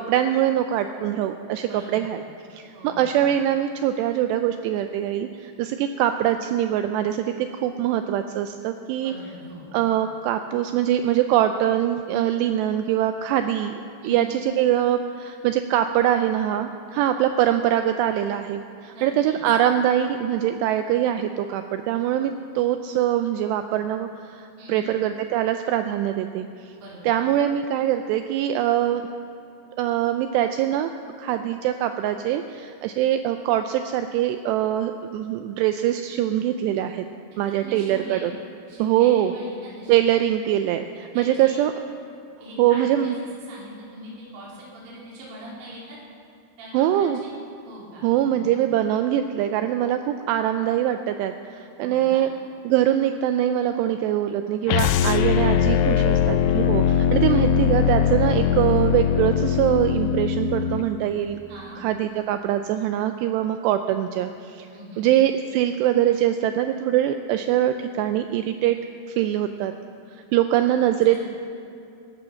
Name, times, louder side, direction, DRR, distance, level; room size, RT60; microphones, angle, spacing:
voice 1, 0.0-2.2 2.5-9.1 9.7-13.7 14.0-26.5 27.0-29.0 29.8-30.9 31.2-37.0 37.4-38.3 38.8-39.3 39.9-41.7 42.6-43.2 46.7-47.2 48.0-52.3 52.6-61.4 61.8-64.7 65.0-68.8 69.2-69.7 70.3-71.2, right 11 dB, 85° right, 8 dB, 2.4 m, -23 dB
voice 2, 1.6-2.0 2.7-3.2 9.0-9.7 14.0-14.3 18.9-19.4 24.6-24.9 26.8-27.1 37.6-38.2 38.7-39.9 41.1-41.6 42.4-46.0 46.6-47.3 47.7-48.6 51.8-52.3 61.5-61.8 64.7-65.1 71.0-71.2, equal, 70° right, -6 dB, 5.5 m, -41 dB
sound 1, 54.7-60.8, left 8 dB, 90° left, 3.1 m, -21 dB
15.5 x 10.5 x 6.4 m, 2.7 s
omnidirectional pair, 5.4 m